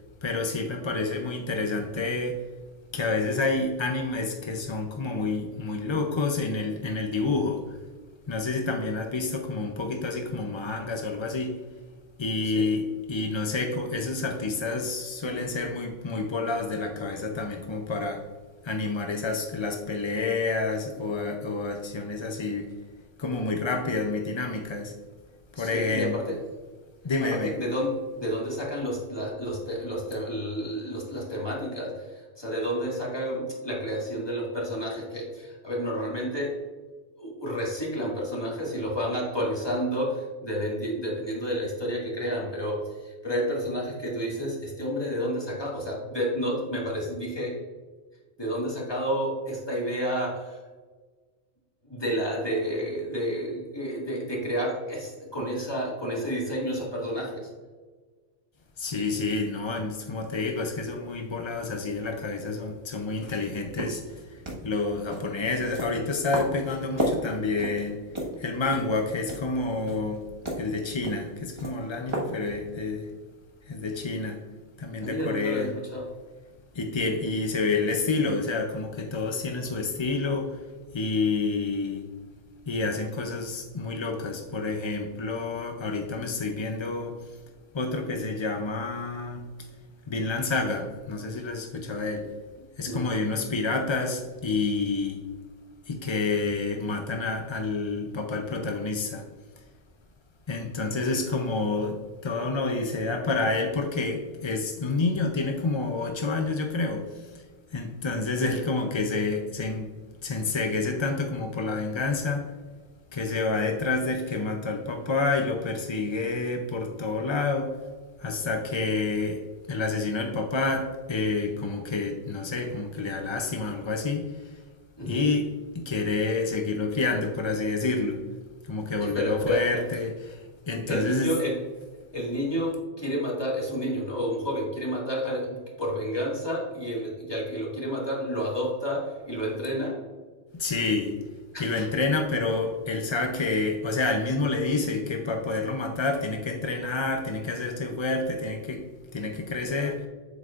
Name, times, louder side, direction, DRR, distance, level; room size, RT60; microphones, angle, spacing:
voice 1, 0.2-2.5 2.9-7.8 8.3-11.6 12.2-18.3 18.6-22.7 23.2-24.9 25.5-26.2 27.0-27.5 58.8-68.0 68.4-70.2 70.6-73.1 73.6-74.4 74.8-75.7 76.7-80.7 80.9-82.1 82.7-87.4 87.7-89.7 90.1-92.3 92.8-95.3 95.9-99.3 99.6-99.7 100.5-107.4 107.7-109.9 110.2-112.5 113.1-117.8 118.2-124.6 125.1-128.2 128.6-131.4 140.5-141.2 141.6-150.1, left 3 dB, 45° left, 3 dB, 0.3 m, -29 dB
voice 2, 25.6-26.4 27.3-36.6 37.2-47.6 48.4-50.6 51.8-57.5 75.0-76.1 92.9-93.1 101.0-101.1 125.0-125.3 129.0-129.8 130.9-131.6 132.1-140.0 141.5-141.9, equal, 20° left, -4 dB, 1.8 m, -30 dB
sound 1, 63.6-72.8, right 1 dB, 25° right, 1.4 m, -35 dB
7.9 x 7.1 x 2.4 m, 1.4 s
omnidirectional pair, 1.3 m